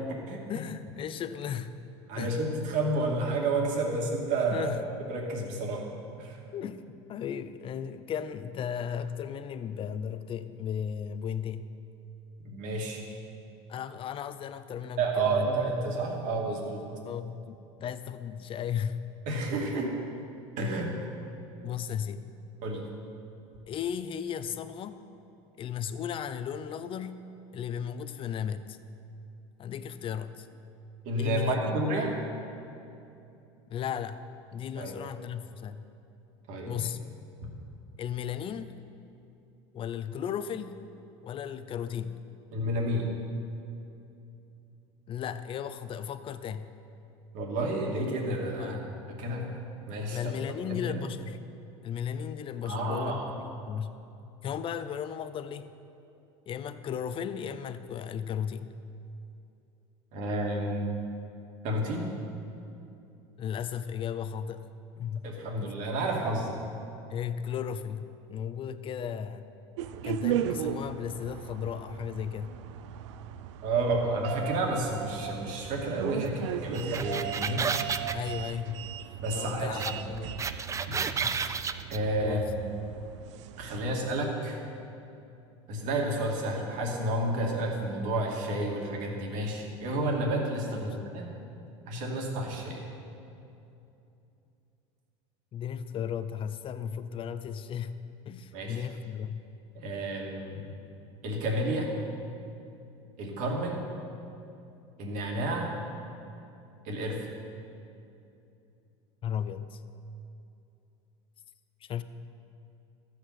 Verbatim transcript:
ايه الشغل؟ علشان تتخبى ولا حاجة واكسب، بس انت كنت مركز بصراحة. حبيبي يعني كان انت اكتر مني بدرجتين، ببوينتين. ماشي. انا انا قصدي انا اكتر منك اه انت بنقطة. انت صح، اه مظبوط. اه انت عايز تاخد شقاية. بص يا سيدي، قول لي. ايه هي الصبغة المسؤولة عن اللون الاخضر اللي بيبقى موجود في النبات؟ هديك اختيارات. الميثانول. الميتوكوندريا. لا لا، دي المسؤولة عن طيب. التنفس يعني. طيب. بص، الميلانين ولا الكلوروفيل ولا الكاروتين؟ الميلامين. لا، إجابة خاطئة، فكر تاني. والله ليه كده؟ اه، انا كده ما ماشي، طب الميلانين دي كمل. للبشر. الميلانين دي للبشر، اللي هو اللون الأبيض اه. للبشر. كمان بقى بيبقى لونهم أخضر ليه؟ يا إما الكلوروفيل يا إما الك- الكاروتين. آم، كاروتين. للأسف إجابة خاطئة. الحمد لله انا عارف حظي. الكلوروفيل موجودة كده. كان is تقريبا بيسموها available. بلاستيدات خضراء أو حاجة زي كده. اه انا فاكرها بس مش مش فاكر قوي Door حته closes. كلمه مين. أيوه أيوه. بس جاوبت عاش على يعني. الإجابة. قول. آه خليني اسالك، بس ده هيبقى سؤال سهل، حاسس ان هو ممكن اسالك في موضوع الشاي والحاجات دي. ماشي، ايه هو النبات اللي استخدمناه عشان نصنع الشاي؟ اديني اختيارات، حاسسها المفروض تبقى نبتة الشيخ. اديني ماشي. اختيارات. آم، الكاميليا، الكرمن، النعناع، القرفة. نهار أبيض، مش عارف.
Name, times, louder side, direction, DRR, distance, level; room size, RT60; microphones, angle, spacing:
voice 1, 0.5-1.7 2.2-2.4 4.5-4.8 6.5-11.7 13.7-15.5 17.0-19.1 21.6-22.3 23.7-25.0 25.6-27.2 27.5-28.8 29.6-30.5 31.2-31.8 33.7-34.2 34.5-35.9 36.6-37.0 38.0-38.7 39.7-40.8 41.2-42.2 45.1-46.7 48.6-49.0 50.1-51.4 51.8-54.1 54.4-55.7 56.5-58.7 63.4-64.6 65.0-65.3 65.6-65.7 67.1-69.5 70.0-72.6 78.1-78.9 79.3-80.4 81.2-81.5 82.2-82.4 90.6-91.0 95.5-98.0 98.3-99.5 109.2-109.8 111.8-112.0, left 8 dB, 35° left, 12 dB, 0.7 m, -35 dB
voice 2, 2.1-4.7 5.1-5.8 6.2-6.4 12.4-13.0 15.0-16.8 19.3-19.9 20.6-20.9 22.6-22.9 31.0-32.1 34.8-34.9 36.5-36.8 42.5-43.1 47.3-48.8 49.2-49.5 49.9-50.3 50.7-51.0 52.6-53.3 60.1-60.9 61.6-62.1 65.2-66.6 73.6-77.7 79.2-80.0 81.9-82.7 83.6-84.7 85.7-91.3 91.9-92.9 98.5-98.8 99.7-100.7 101.2-101.9 103.2-103.9 105.0-105.7 106.8-107.3, right 2 dB, 60° right, 0 dB, 2.4 m, -30 dB
sound 1, 69.8-84.0, right 11 dB, 75° right, 0.6 m, -37 dB
sound 2, 76.7-78.1 79.8-79.9 80.2-82.0, right 6 dB, 20° right, 0.5 m, -31 dB
13.0 x 8.3 x 6.0 m, 2.8 s
hypercardioid pair, 100°, 15 cm